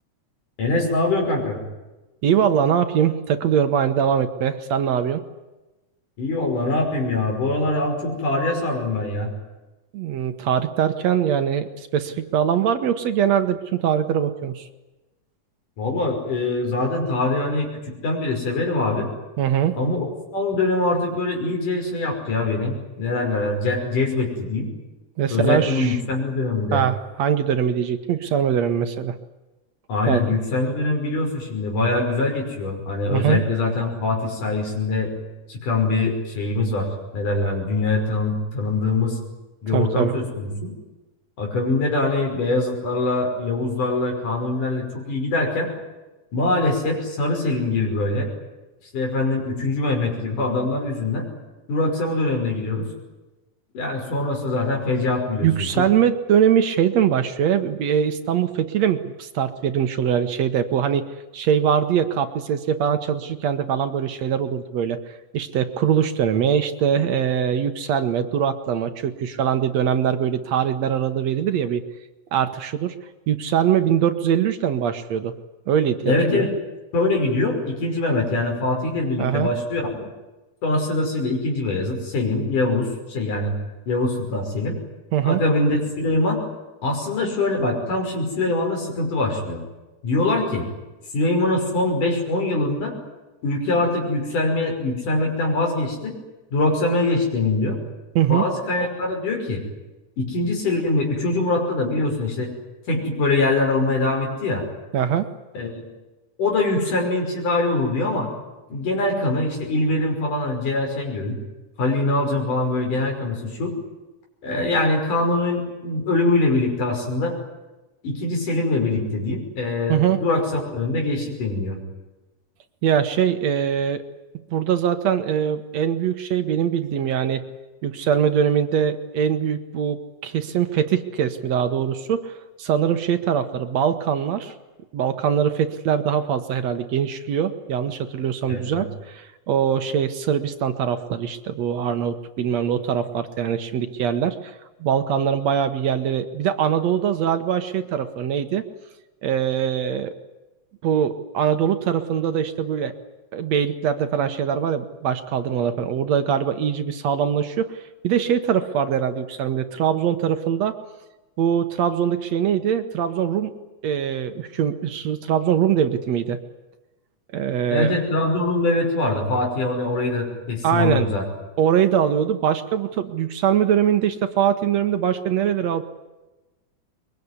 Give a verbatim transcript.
Enes ne yapıyor kanka? İyi vallahi ne yapayım? Takılıyorum aynı devam etme. Sen ne yapıyorsun? İyi valla ne yapayım ya. Bu aralar abi çok tarihe sardım ben ya. Hmm, tarih derken yani spesifik bir alan var mı yoksa genelde bütün tarihlere bakıyor musun? Valla e, zaten tarihi hani küçükten beri severim abi. Hı hı. Ama Osmanlı dönemi artık böyle iyice şey yaptı ya beni. Neler neler ce cezbetti diyeyim. Mesela Özellikle bu şu, yükselme döneminde. ha, hangi dönemi diyecektim? Yükselme dönemi mesela. Aynen Tamam. yükselme dönemi biliyorsun şimdi bayağı güzel geçiyor. Hani Hı hı. özellikle zaten Fatih sayesinde çıkan bir şeyimiz var. Ne derler hani dünyaya tanı- tanındığımız bir Tabii ortam tabii. söz konusu. Akabinde de hani Beyazıtlarla, Yavuzlarla, Kanunilerle çok iyi giderken maalesef Sarı Selim gibi böyle işte efendim üçüncü Mehmet gibi adamlar yüzünden duraksama dönemine giriyoruz. Yani sonrası zaten fecaat biliyorsun ki. Yükselme dönemi şeyden başlıyor ya. Bir, e, İstanbul fethiyle mi start verilmiş oluyor yani şeyde bu hani şey vardı ya K P S S falan çalışırken de falan böyle şeyler olurdu böyle. İşte kuruluş dönemi, işte e, yükselme, duraklama, çöküş falan diye dönemler böyle tarihler arada verilir ya bir artık şudur. Yükselme bin dört yüz elli üçten mi başlıyordu? Öyleydi diye Evet hatırlıyorum. evet şöyle gidiyor. İkinci Mehmet yani Fatih ile birlikte Aha. başlıyor abi. Sonra sırasıyla ikinci Beyazıt, Selim, Yavuz, şey yani Yavuz Sultan Selim. Hı hı. Akabinde Süleyman. Aslında şöyle bak tam şimdi Süleyman'da sıkıntı başlıyor. Diyorlar ki Süleyman'ın son beş on yılında ülke artık yükselme, yükselmekten vazgeçti. Duraksamaya geçti deniliyor. Hı hı. Bazı kaynaklarda diyor ki ikinci Selim ve üçüncü Murat'ta da biliyorsun işte tek tük böyle yerler almaya devam etti ya. Aha. E, O da yükselmenin içine dahil olur diyor ama genel kanı işte İlber'in falan hani Celal Şengör'ün, Halil İnalcık'ın falan böyle genel kanısı şu. E, yani Kanun'un ölümüyle birlikte aslında ikinci Selim'le birlikte diyeyim Hı e, hı. duraksama önünde geçtik deniliyor. Ya şey e, burada zaten e, en büyük şey benim bildiğim yani yükselme döneminde en büyük bu kesim fetih kesmi daha doğrusu sanırım şey tarafları Balkanlar Balkanları fetihler daha fazla herhalde genişliyor yanlış hatırlıyorsam Evet, düzelt. evet. O şey Sırbistan tarafları işte bu Arnavut bilmem ne o taraflar yani şimdiki yerler Balkanların bayağı bir yerleri bir de Anadolu'da galiba şey tarafı neydi? Ee, Bu Anadolu tarafında da işte böyle beyliklerde falan şeyler var ya baş kaldırmalar falan. Orada galiba iyice bir sağlamlaşıyor. Bir de şey tarafı vardı herhalde yükselmede. Trabzon tarafında bu Trabzon'daki şey neydi? Trabzon Rum e, hüküm Trabzon Rum devleti miydi? Evet, E, evet Trabzon'un devleti vardı. Fatih hani orayı da teslim alıyordu aynen. zaten. Orayı da alıyordu. Başka bu ta- yükselme döneminde işte Fatih'in döneminde başka nereleri aldı?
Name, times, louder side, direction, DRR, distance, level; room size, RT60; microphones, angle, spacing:
voice 1, 0.6-1.6 6.2-9.3 15.8-19.1 19.8-20.0 20.3-24.7 25.3-26.8 29.9-35.1 35.5-36.9 37.1-39.2 39.6-40.7 41.4-45.7 46.3-48.3 48.9-51.3 51.7-52.9 53.7-55.8 76.1-76.5 76.9-80.1 80.6-83.5 83.9-84.8 85.2-86.4 86.8-89.6 90.0-90.7 91.1-92.9 93.4-96.2 96.5-97.8 98.3-99.6 100.2-102.5 102.9-104.6 105.5-105.8 106.4-108.3 108.7-111.4 111.8-113.7 114.4-117.4 118.0-121.8 138.5-138.8 167.7-171.3, left 2 dB, 80° left, 2 dB, 7.2 m, -23 dB
voice 2, 2.2-5.2 9.9-14.7 19.4-19.8 25.2-26.0 26.7-29.2 30.1-30.3 33.1-33.4 39.7-40.1 55.4-65.0 65.3-71.8 72.3-72.9 73.3-75.3 75.7-76.4 79.2-79.5 85.1-85.4 98.2-98.5 104.9-105.3 119.9-120.2 122.8-124.0 124.5-127.4 127.8-132.3 132.6-134.5 134.9-144.5 144.8-148.6 149.2-150.1 150.8-152.9 153.3-160.8 161.4-163.5 163.8-166.4 167.3-167.9 170.6-171.1 171.6-175.8, right 9 dB, 65° right, 9 dB, 2.2 m, -22 dB
23.5 x 22.5 x 9.8 m, 1.1 s
omnidirectional pair, 3.6 m